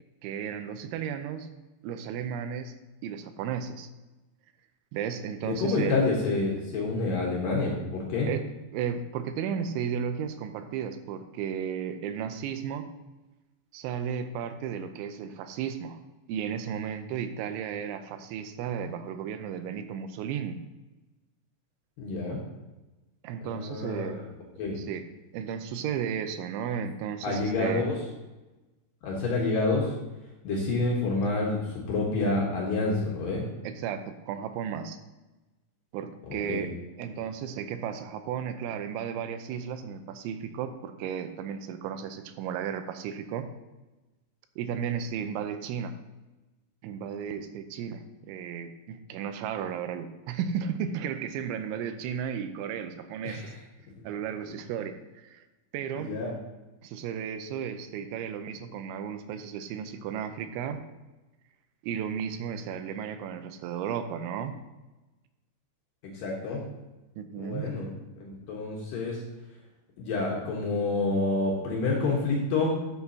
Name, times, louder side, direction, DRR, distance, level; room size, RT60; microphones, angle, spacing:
voice 1, 0.2-1.5 1.8-2.7 3.0-3.9 4.9-6.0 8.3-8.4 8.7-12.9 13.7-16.0 16.3-20.6 23.2-24.2 24.7-25.0 25.3-27.9 33.6-35.0 35.9-43.5 44.6-46.0 46.8-53.5 54.0-55.5 55.7-56.1 56.8-60.8 61.8-64.6 67.2-67.7, right 8 dB, 90° right, 9 dB, 3.1 m, -34 dB
voice 2, 5.4-8.3 22.0-22.4 23.4-24.2 24.6-24.8 27.2-28.0 29.0-29.9 30.4-33.4 36.3-36.7 53.2-53.5 54.5-54.6 56.0-56.3 66.0-66.6 67.4-67.9 68.2-69.2 70.0-72.8, left 3 dB, 65° left, -3 dB, 2.4 m, -28 dB
12.5 x 6.8 x 2.8 m, 1.1 s
omnidirectional pair, 5.3 m